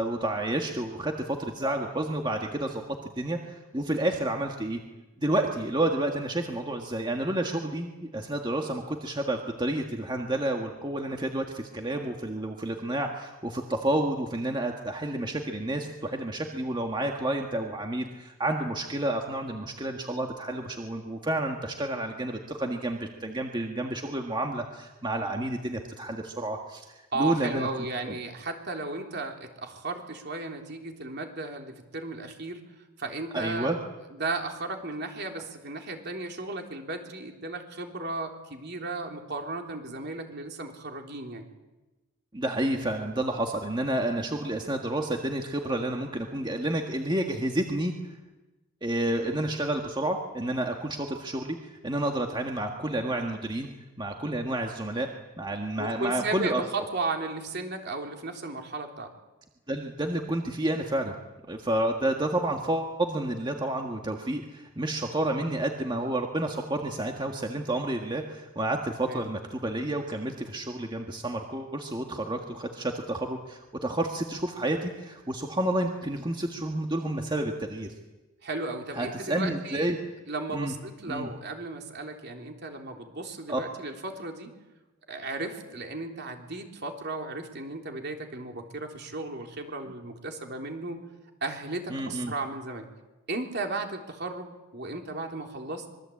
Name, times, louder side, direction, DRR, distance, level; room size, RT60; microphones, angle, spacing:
voice 1, 0.0-4.8 5.2-27.7 28.1-28.2 33.3-33.8 42.3-47.9 48.8-53.7 54.0-55.1 55.4-56.6 59.7-61.1 61.5-77.9 78.9-80.0 80.5-80.7 81.1-81.3 83.5-83.6 91.9-92.3, right 1 dB, 20° right, 2 dB, 1.7 m, -30 dB
voice 2, 27.1-32.6 33.0-33.8 34.1-41.5 55.8-59.1 69.0-69.3 78.4-79.9 80.3-84.5 85.1-91.0 91.4-92.9 93.3-95.8, right 3 dB, 50° right, 3 dB, 3.5 m, -35 dB
26.0 x 22.5 x 8.6 m, 1.1 s
head